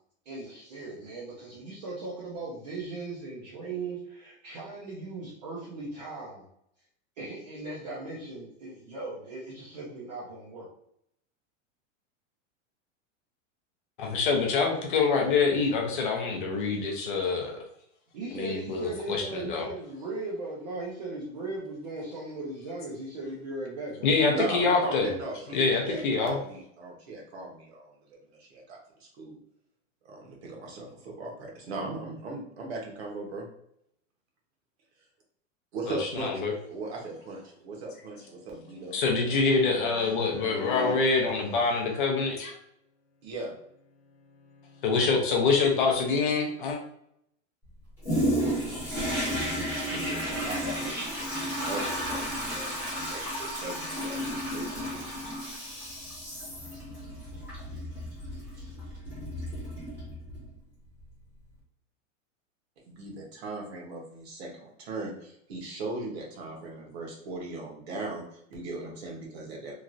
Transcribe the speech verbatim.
in the spirit, man. Because when you start talking about visions and dreams, trying to use earthly time in that dimension, it, yo, it, it's just simply not going to work. For sure, but y'all pick up right there. Eat. Like I said, I wanted to read this. Uh, he said he said his, uh, he said his rib. Uh, no, he said his rib was doing something with his youngest. He said he'd be right back. So yeah, I think no, he off there. No, yeah, I think he off. Me, um, she had called me um to let me know she had got to the school um to pick up my son for football practice. No, I'm I'm I'm, I'm back in convo, bro. What's up, Punch? What I said, Punch. What's up, Punch? What's up, Guido? So did you hear the uh what Raw read on the bond of the covenant? Yeah. So what's your so what's your thoughts again? Huh? Be the time frame of his second return. He showed you that time frame in verse forty on down. You get what I'm saying? Because at that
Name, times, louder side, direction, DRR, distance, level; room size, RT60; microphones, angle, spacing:
voice 1, 0.3-6.5 7.2-10.7 18.1-24.4 24.8-25.2, right 2 dB, 35° right, -5 dB, 0.5 m, -38 dB
voice 2, 14.0-17.6 18.3-19.6 24.0-25.1 25.5-26.4 35.9-36.5 38.9-42.5 44.8-46.8, left 4 dB, 40° left, 1 dB, 0.5 m, -25 dB
voice 3, 24.3-29.4 30.0-33.5 35.7-39.0 43.2-43.5 49.5-54.9 62.9-69.8, right 2 dB, 55° right, -1 dB, 0.9 m, -38 dB
sound 1, 38.1-40.9 43.9-45.2, left 6 dB, 85° left, 0.7 m, -43 dB
Toilet flush, 48.0-60.5 61.0-61.1, equal, 5° right, 0.8 m, -33 dB
3.1 x 2.4 x 2.4 m, 0.74 s
supercardioid pair, 180°, 39 cm